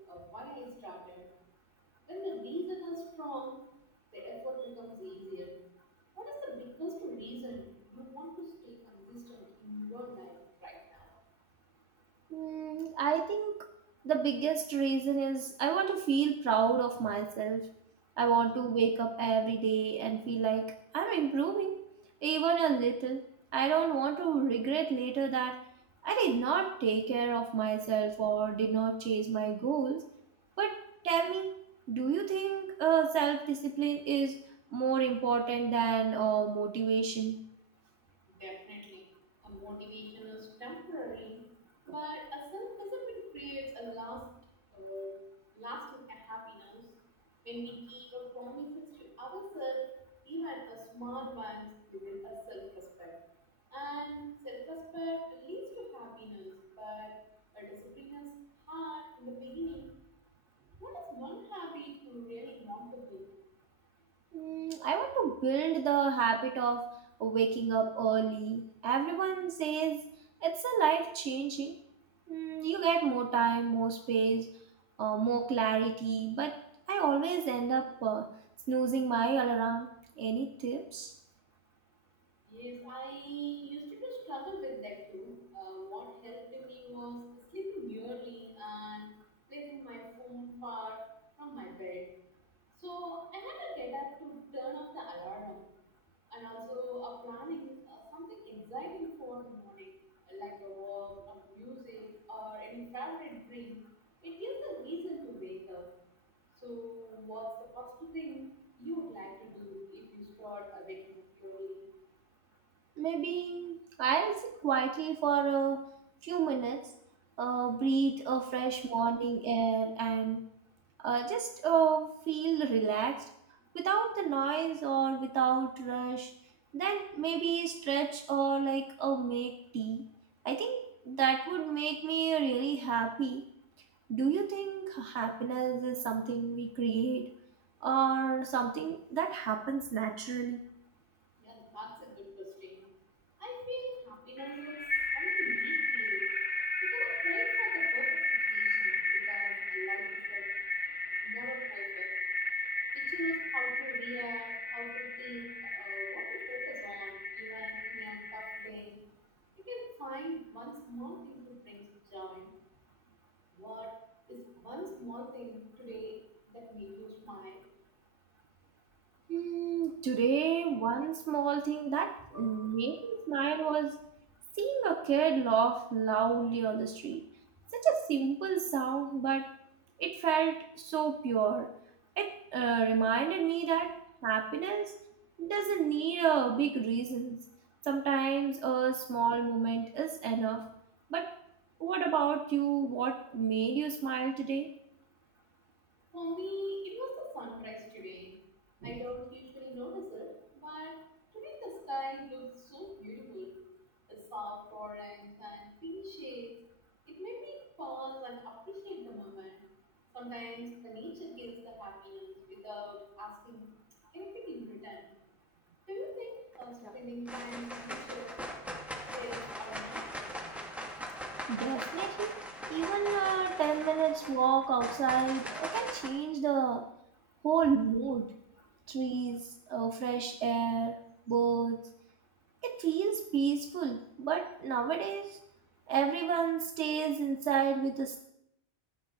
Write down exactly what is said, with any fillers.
uh, why I started. When the reason is strong, the effort becomes easier. What is the biggest reason you want to stay consistent in your life right now? Hmm, I think the biggest reason is I want to feel proud of myself. I want to wake up every day and feel like I'm improving, even a little. I don't want to regret later that I did not take care of myself or did not chase my goals. But tell me, do you think uh, self discipline is more important than uh, motivation? Definitely. A motivation is temporary, but a self-discipline creates a last, uh, lasting happiness. When we keep our promises to ourselves, even a small ones, we build a self-respect. And self-respect leads to happiness, but a discipline is hard in the beginning. What is one habit you really want to build? Mm, I want to build the habit of waking up early. Everyone says it's a life changing. Mm, you get more time, more space, uh, more clarity, but I always end up uh, snoozing my alarm. Any tips? Yes, I used to struggle with that too. Uh, what helped me was sleeping early and placing my phone far from my bed. So I had to get up to turn off the alarm and also uh, planning uh, something exciting for the morning, uh, like a walk, or music, or any favorite drink. It gives a reason to wake up. So, what's the first thing you would like to do if you start uh, waking up early? Maybe I'll sit quietly for a few minutes, uh, breathe a fresh morning air, and uh, just uh, feel relaxed without the noise or without rush. Then maybe stretch or like uh, make tea. I think that would make me really happy. Do you think happiness is something we create or something that happens naturally? Yeah, that's a good question. I feel happiness is something we create. We cannot wait for the perfect situation because life is uh, never perfect. We choose how to react, how to think, uh, what to focus on, even in a tough day. You can find one small thing to bring joy. What is one small thing today that made you smile? Hmm, today, one small thing that made me smile was seeing a kid laugh loudly on the street. Such a simple sound, but it felt so pure. It uh, reminded me that happiness doesn't need a big reasons. Sometimes a small moment is enough. But what about you? What made you smile today? For me, it was the sunrise today. I don't usually notice it, but today the sky looked so beautiful. The soft orange and pink shades. It made me pause and appreciate the moment. Sometimes the nature gives the happiness without asking anything in return. Do you think uh, spending time with nature saves our mind? Definitely. Even a ten minutes walk outside uh, can change the whole mood. Trees, uh, fresh air, birds. It feels peaceful. But nowadays, everyone stays inside with a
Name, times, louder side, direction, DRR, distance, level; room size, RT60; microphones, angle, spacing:
voice 1, 0.1-1.3 2.1-3.6 4.1-5.5 6.2-11.1 38.4-39.0 39.4-41.4 41.9-44.2 44.7-45.1 45.6-46.9 47.5-49.9 50.3-53.1 53.7-57.1 57.5-58.3 58.7-59.9 60.8-63.2 82.5-87.2 87.5-89.1 89.5-91.0 91.4-92.0 92.8-95.6 96.3-99.9 100.3-103.8 104.2-105.9 106.6-108.5 108.8-111.8 118.5-118.6 141.4-142.8 143.4-144.8 145.1-146.2 146.9-150.4 151.2-152.1 152.9-155.5 155.8-159.0 159.7-161.8 162.1-162.5 163.5-163.9 164.3-166.1 166.5-167.6 172.3-173.0 196.1-198.3 198.8-200.3 200.6-201.0 201.3-203.5 204.1-206.5 207.2-209.6 210.1-213.6 214.1-215.0 215.9-218.4 219.0-220.1, equal, 50° right, -2 dB, 5.1 m, -43 dB
voice 2, 12.3-13.7 14.0-17.7 18.2-21.8 22.2-23.2 23.5-25.7 26.0-30.0 30.6-30.8 31.0-31.6 31.9-34.4 34.7-37.4 64.3-66.9 67.2-70.0 70.4-71.8 72.3-74.5 75.0-76.6 76.9-78.3 78.7-79.9 80.2-81.1 101.2-101.3 113.0-115.8 116.2-116.9 117.4-120.5 121.0-123.3 123.7-126.3 126.7-130.0 130.4-133.4 134.1-137.3 137.8-140.6 169.3-174.0 174.6-177.2 177.7-179.5 180.0-181.7 182.2-185.0 185.4-187.4 187.8-190.7 191.1-191.4 191.8-194.7 198.8-198.9 221.5-222.4 222.7-226.9 227.4-228.3 228.9-231.0 231.3-231.8 232.6-235.4 235.9-238.2, right 7 dB, 90° right, 8 dB, 1.1 m, -30 dB
sound 1, 144.4-158.7, left 2 dB, 15° left, 0.4 m, -34 dB
sound 2, 216.5-216.9 217.2-226.1, equal, ahead, 2.3 m, -41 dB
18.0 x 15.0 x 4.0 m, 0.74 s
omnidirectional pair, 1.1 m